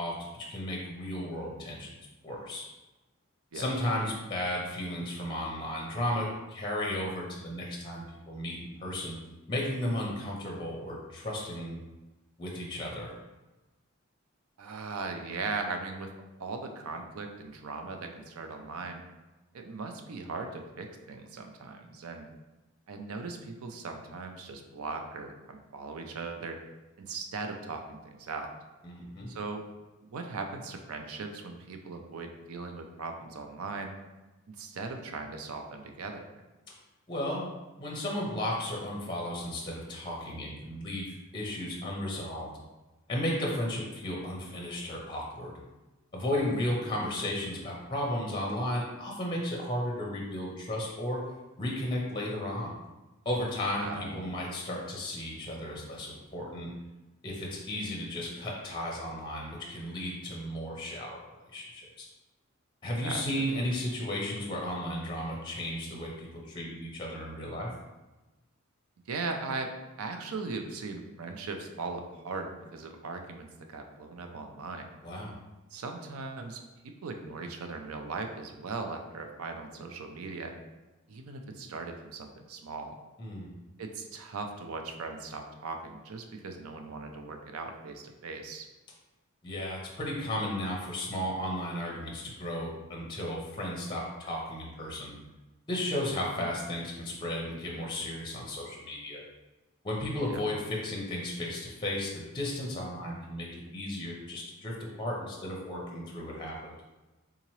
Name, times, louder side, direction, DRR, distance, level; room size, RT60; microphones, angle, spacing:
voice 1, 0.0-1.9 2.2-2.6 3.5-9.2 9.5-11.8 12.4-13.1 28.8-29.3 37.1-37.5 37.8-41.1 41.3-42.5 43.1-45.5 46.1-51.2 51.6-52.8 53.2-56.7 57.2-62.1 62.8-67.7 75.0-75.4 83.2-83.5 89.4-95.1 95.7-99.2 99.8-106.7, left 1 dB, 20° left, -2 dB, 0.6 m, -34 dB
voice 2, 14.6-16.1 16.4-19.0 19.5-22.3 22.9-26.6 27.0-28.5 29.3-29.7 30.0-33.9 34.5-36.2 46.5-46.9 53.8-54.4 63.0-63.4 69.1-74.9 75.7-80.5 81.1-83.0 83.8-88.7 96.3-96.5 100.3-100.4, right 3 dB, 80° right, 5 dB, 0.5 m, -39 dB
3.7 x 2.9 x 3.0 m, 1.1 s
head